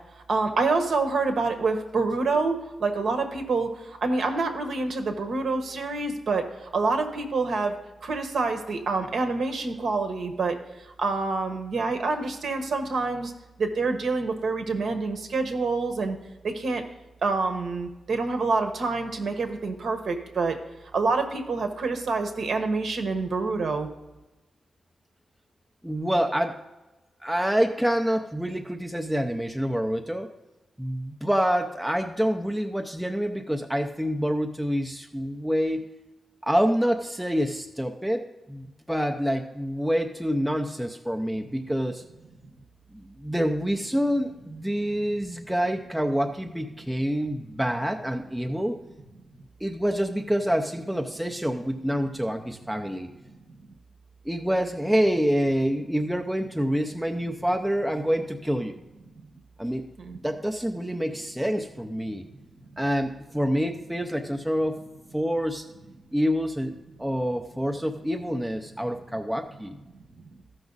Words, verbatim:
Um, I also heard about it with Boruto. Like a lot of people, I mean, I'm not really into the Boruto series, but a lot of people have criticized the um, animation quality. But um, yeah, I understand sometimes that they're dealing with very demanding schedules and they can't, um, they don't have a lot of time to make everything perfect. But a lot of people have criticized the animation in Boruto. Well, I I cannot really criticize the animation of Boruto, but I don't really watch the anime because I think Boruto is way, I'll not say stupid, but like way too nonsense for me because the reason this guy Kawaki became bad and evil, it was just because of a simple obsession with Naruto and his family. It was, hey, uh, if you're going to risk my new father, I'm going to kill you. I mean, that doesn't really make sense for me. And for me, it feels like some sort of forced evils or force of evilness out of Kawaki.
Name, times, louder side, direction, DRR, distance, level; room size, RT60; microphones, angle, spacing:
voice 1, 0.3-7.8 8.0-10.6 11.0-13.3 13.6-16.2 16.4-16.8 17.2-20.6 20.9-23.9 60.0-60.2, right 3 dB, 55° right, 5 dB, 1.2 m, -27 dB
voice 2, 25.8-26.6 27.2-30.3 30.8-35.9 36.4-42.0 42.9-48.8 49.6-53.1 54.2-58.8 59.6-59.8 60.2-62.3 62.8-64.8 65.1-65.6 66.1-66.7 67.0-69.8, equal, 5° right, 3 dB, 0.5 m, -27 dB
14.5 x 6.0 x 4.0 m, 1.0 s
wide cardioid pair, 170°, 0 cm